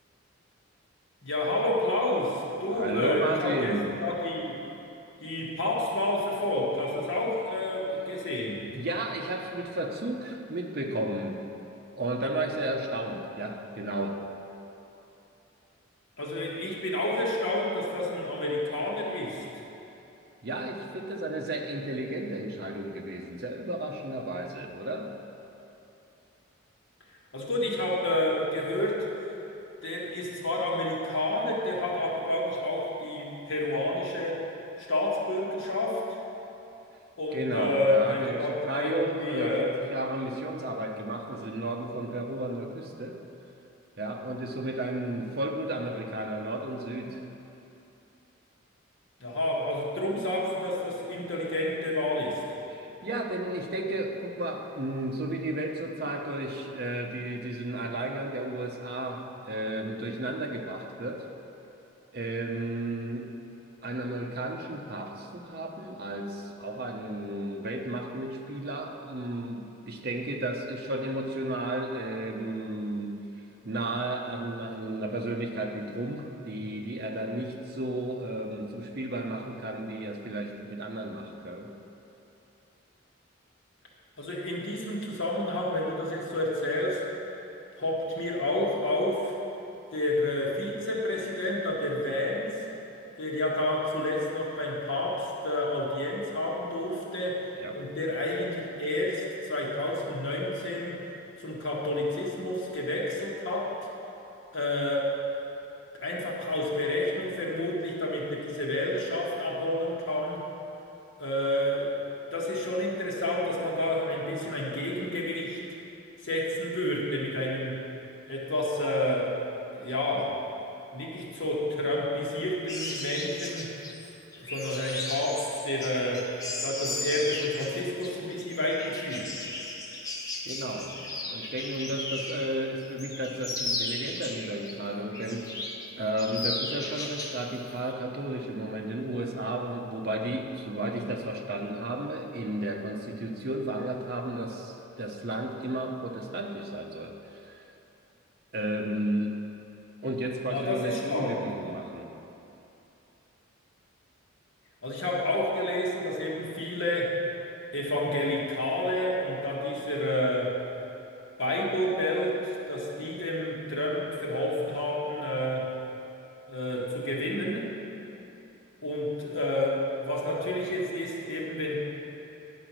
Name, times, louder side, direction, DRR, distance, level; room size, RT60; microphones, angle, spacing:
voice 1, 1.2-4.6 5.2-8.6 16.2-19.4 27.3-29.1 29.8-34.4 34.8-36.2 37.2-39.7 49.2-52.4 84.2-87.0 87.8-89.3 89.9-92.5 93.2-97.4 97.7-101.0 101.4-103.7 104.5-105.1 106.0-110.4 111.2-112.0 112.3-115.6 116.2-117.8 118.3-120.4 120.9-123.7 124.3-126.3 126.6-129.3 150.5-151.5 154.8-157.1 157.7-160.6 161.4-165.7 166.5-167.7 168.8-171.8, left 1 dB, 75° left, -3 dB, 1.6 m, -29 dB
voice 2, 2.7-4.0 8.7-11.4 11.9-14.3 20.4-25.1 37.3-43.2 44.0-47.2 52.7-61.3 62.1-63.3 63.8-73.3 73.6-81.7 97.6-97.8 130.4-135.5 136.0-147.6 148.5-149.4 150.0-152.1, right 1 dB, 50° right, 2 dB, 0.8 m, -33 dB
sound 1, 122.7-132.5 132.8-134.7 135.1-135.9 136.2-137.4 137.7-137.9, left 2 dB, 15° left, 0.7 m, -36 dB
10.5 x 5.0 x 6.2 m, 2.9 s
head